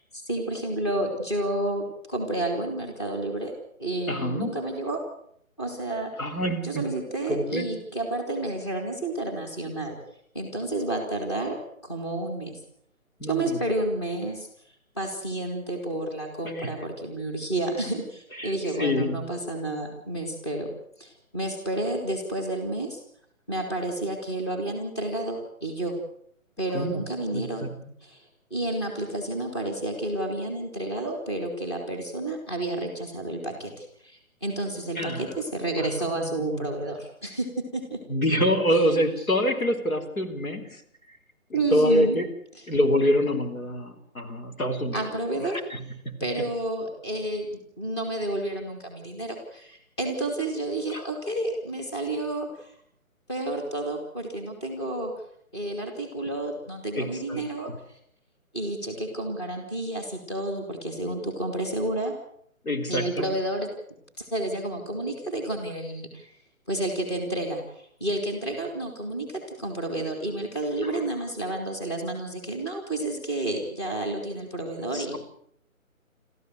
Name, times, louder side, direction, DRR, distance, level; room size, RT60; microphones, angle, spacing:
voice 1, 0.0-3.5 3.8-5.0 5.6-6.2 6.6-10.0 10.3-12.6 13.2-14.5 14.9-20.7 21.0-23.0 23.5-26.0 26.6-27.7 28.0-28.2 28.5-38.0 41.5-42.2 42.5-42.6 44.9-45.9 46.2-52.7 53.3-55.1 55.5-57.7 58.5-62.1 62.9-63.7 64.2-66.3 66.7-75.2, right 1 dB, 20° left, 4 dB, 3.0 m, -30 dB
voice 2, 4.1-4.5 6.2-6.9 7.3-7.7 13.2-13.6 16.4-16.7 18.4-18.5 18.8-19.2 26.7-27.0 27.3-27.7 35.0-35.2 35.8-36.7 38.1-40.8 41.5-42.3 42.7-45.0 45.5-45.8 50.9-51.0 57.0-57.8 62.6-63.3 70.8-70.9 74.9-75.2, equal, 80° left, 5 dB, 4.5 m, -26 dB
26.5 x 14.5 x 8.1 m, 0.67 s
hypercardioid pair, 180°, 42 cm